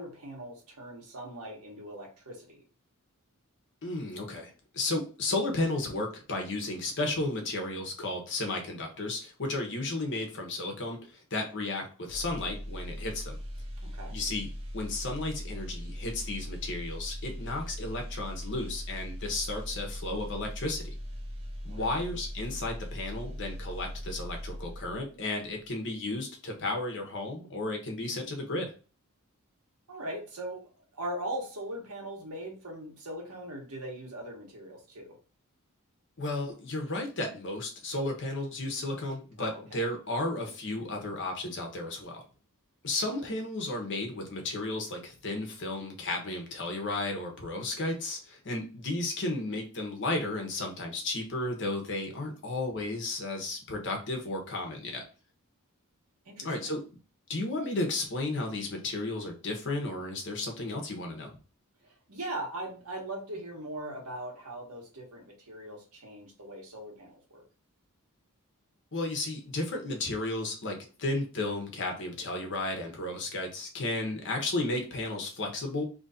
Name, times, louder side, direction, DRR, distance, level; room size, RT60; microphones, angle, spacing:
voice 1, 0.0-2.6 13.8-14.1 21.6-22.0 29.9-30.7 30.9-35.2 39.4-39.6 43.1-43.3 56.2-56.7 61.8-67.4, right 1 dB, 80° right, 0 dB, 1.3 m, -40 dB
voice 2, 3.8-11.0 11.3-13.4 14.1-14.5 14.7-20.9 21.6-28.7 36.2-42.2 42.8-55.0 56.4-56.8 57.3-61.3 68.9-75.8, left 2 dB, 55° left, 3 dB, 1.0 m, -33 dB
sound 1, 12.1-25.2 25.5-25.7, equal, 25° right, 0.8 m, -40 dB
3.0 x 2.5 x 4.1 m, 0.36 s
head